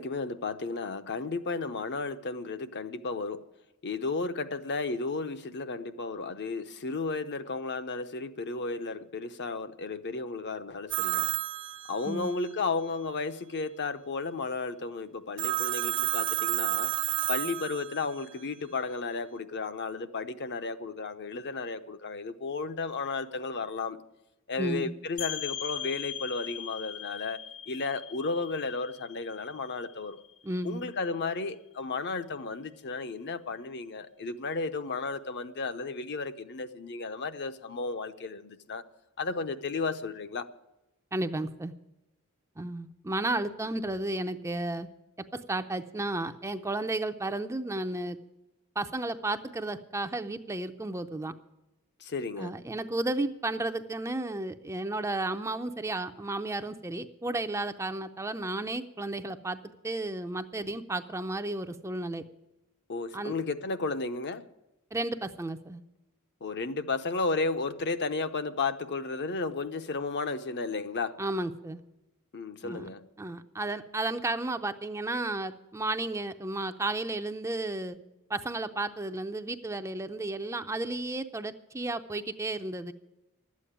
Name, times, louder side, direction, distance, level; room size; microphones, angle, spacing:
voice 1, 0.0-3.4 3.8-11.3 11.9-16.9 17.3-24.0 24.5-27.4 27.7-30.2 30.6-38.8 39.2-40.4 52.0-52.5 62.9-64.5 66.4-71.2 72.3-73.0, left 4 dB, 50° left, 0.7 m, -33 dB
Telephone, 10.9-12.4 15.4-18.2, right 16 dB, 55° right, 0.6 m, -30 dB
voice 2, 24.6-25.0 30.4-30.8 41.1-41.7 42.6-44.9 45.3-48.2 48.8-51.3 52.4-59.6 59.8-62.2 63.1-63.3 64.9-65.8 71.2-71.8 72.6-72.9 73.2-78.0 78.3-82.9, right 2 dB, 15° right, 0.5 m, -33 dB
sound 1, 25.2-30.7, left 9 dB, 85° left, 1.4 m, -40 dB
12.0 x 8.5 x 9.9 m
head